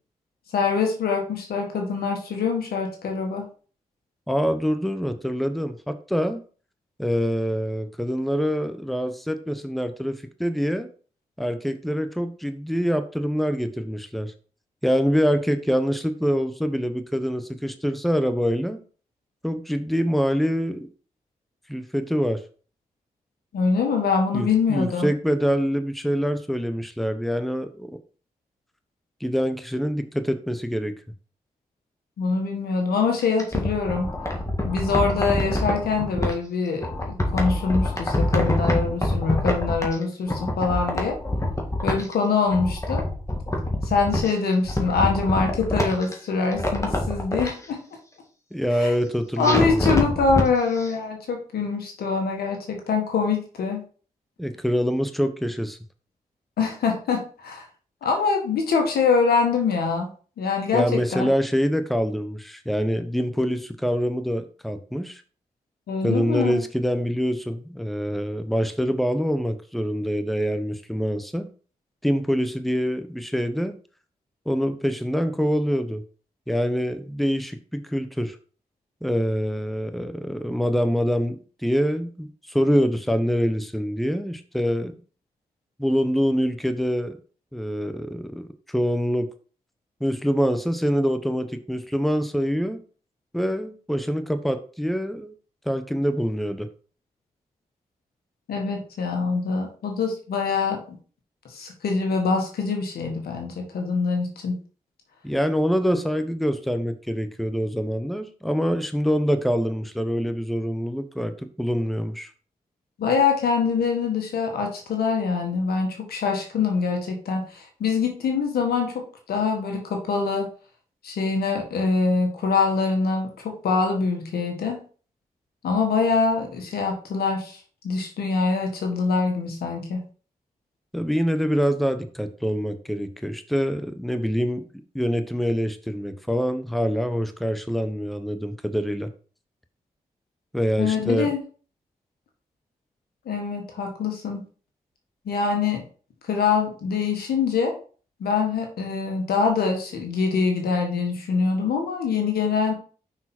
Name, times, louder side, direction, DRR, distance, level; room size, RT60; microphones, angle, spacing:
voice 1, 0.5-3.4 23.5-25.1 32.2-34.1 34.6-41.2 41.8-43.0 43.8-47.8 48.8-48.9 49.4-53.8 56.6-57.6 58.0-60.1 60.4-61.3 65.9-66.6 98.5-101.0 101.5-104.6 113.0-120.5 121.0-124.8 125.6-127.6 127.8-130.0 140.8-141.4 143.2-144.4 145.2-145.8 146.3-147.7 148.2-152.7, left 5 dB, 90° left, 2 dB, 1.6 m, -24 dB
voice 2, 4.3-6.4 7.0-10.9 11.4-14.3 14.8-18.8 19.4-20.9 21.7-22.4 24.3-27.9 29.2-30.9 48.5-50.1 54.4-55.8 60.7-65.2 66.0-71.5 72.0-73.8 74.5-76.0 76.5-78.4 79.0-84.9 85.8-87.1 87.5-89.3 90.0-92.8 93.3-95.3 95.6-96.7 105.2-112.3 130.9-139.1 140.5-141.3, equal, ahead, 9 dB, 1.0 m, -25 dB
sound 1, 33.2-36.3 36.8-40.0 40.3-42.1 42.4-44.3 44.6-46.1 46.5-47.5 49.4-50.5 50.8-50.9, left 1 dB, 20° left, 2.0 m, -25 dB
5.6 x 4.8 x 4.3 m, 0.40 s
cardioid pair, 50°, 16 cm